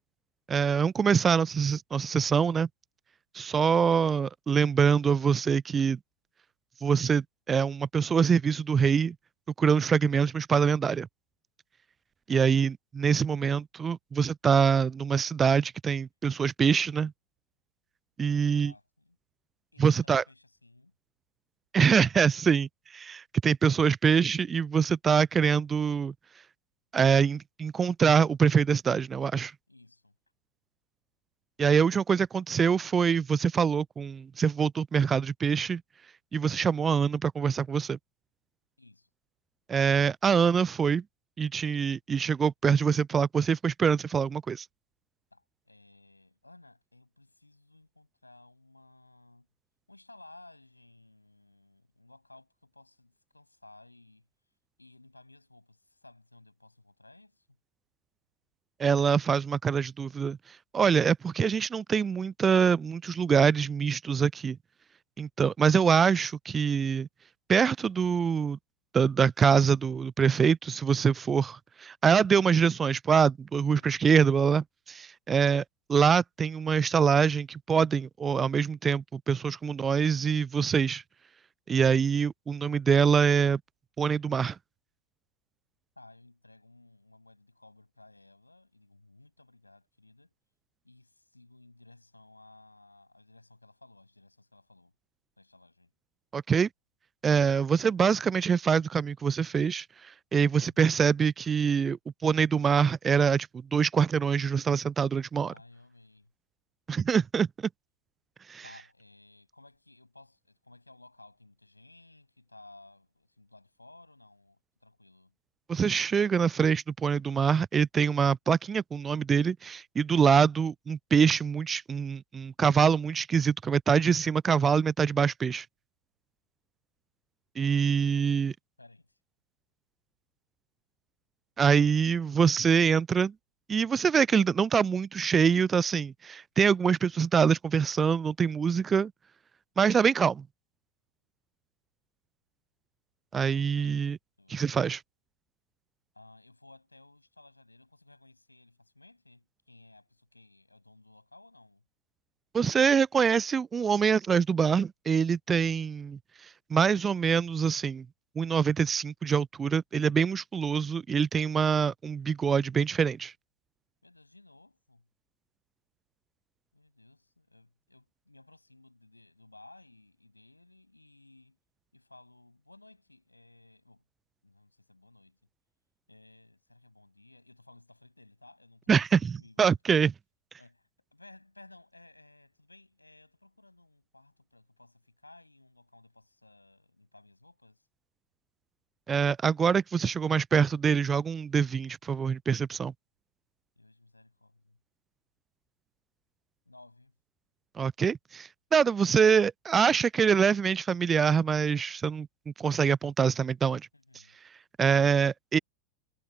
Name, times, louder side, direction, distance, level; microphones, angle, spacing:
voice 1, 0.5-2.7 3.3-6.0 6.8-9.2 9.6-11.1 12.3-17.1 18.2-18.7 19.8-20.2 21.7-26.1 26.9-29.5 31.6-35.8 36.3-38.0 39.7-41.0 41.4-44.7 58.8-60.4 60.7-64.6 65.2-67.1 67.5-68.6 68.9-75.6 75.9-81.0 81.7-83.6 84.0-84.6 96.3-96.7 97.2-105.5 106.9-107.7 108.5-108.6 115.7-125.7 127.6-128.5 131.6-133.3 133.7-139.1 139.8-140.4 143.3-144.2 144.5-145.0 152.5-156.2 156.7-158.1 158.4-163.3 178.9-180.1 189.1-192.9 197.8-203.9 204.8-205.6, right 6 dB, 20° right, 0.3 m, -25 dB
voice 2, 13.1-13.6 18.4-19.2 19.7-20.9 29.7-30.2 38.8-39.1 45.3-49.5 49.9-54.3 54.8-57.6 73.6-74.0 86.0-90.3 90.8-94.9 95.4-95.9 105.5-106.3 108.6-115.3 128.1-128.3 128.8-129.2 143.8-144.1 144.4-144.6 146.1-151.8 164.0-165.1 166.7-171.6 171.9-174.1 174.4-175.4 176.1-180.0 180.6-180.8 181.1-187.8 193.8-194.8 196.7-197.1 203.9-204.4, left 2 dB, 85° left, 7.7 m, -56 dB
figure-of-eight pair, 90°, 0 cm